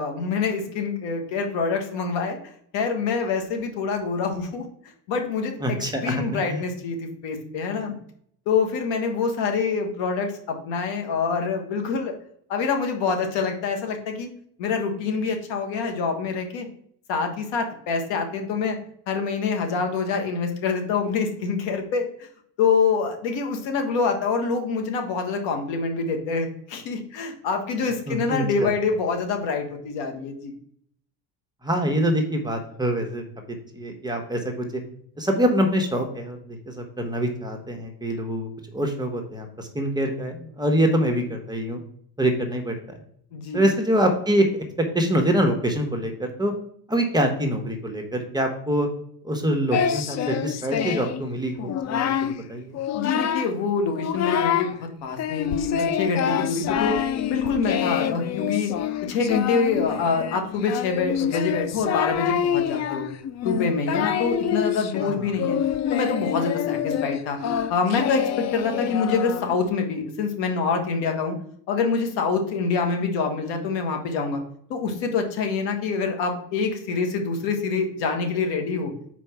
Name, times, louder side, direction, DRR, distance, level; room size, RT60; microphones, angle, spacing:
voice 1, 0.0-2.4 2.7-4.7 5.1-7.9 8.4-12.1 12.5-14.3 14.6-16.7 17.1-18.8 19.1-22.3 22.6-30.5 43.3-43.6 52.9-57.0 57.3-58.7 59.0-63.1 63.4-65.6 65.9-67.4 67.7-71.4 71.7-74.4 74.7-78.9, left 5 dB, 75° left, 4 dB, 1.5 m, -26 dB
voice 2, 5.6-6.6 28.1-28.7 31.6-33.2 33.7-34.8 35.2-36.4 36.7-41.8 42.2-42.7 43.5-44.6 44.9-46.5 46.9-48.9 49.2-52.8 65.0-65.2, equal, 10° right, 2 dB, 1.1 m, -25 dB
Singing, 49.7-51.2 51.6-52.4 52.7-53.6 53.9-54.8 55.2-69.7, left 9 dB, 40° left, 0.4 m, -26 dB
4.5 x 4.4 x 5.8 m, 0.64 s
supercardioid pair, 105°, 45 cm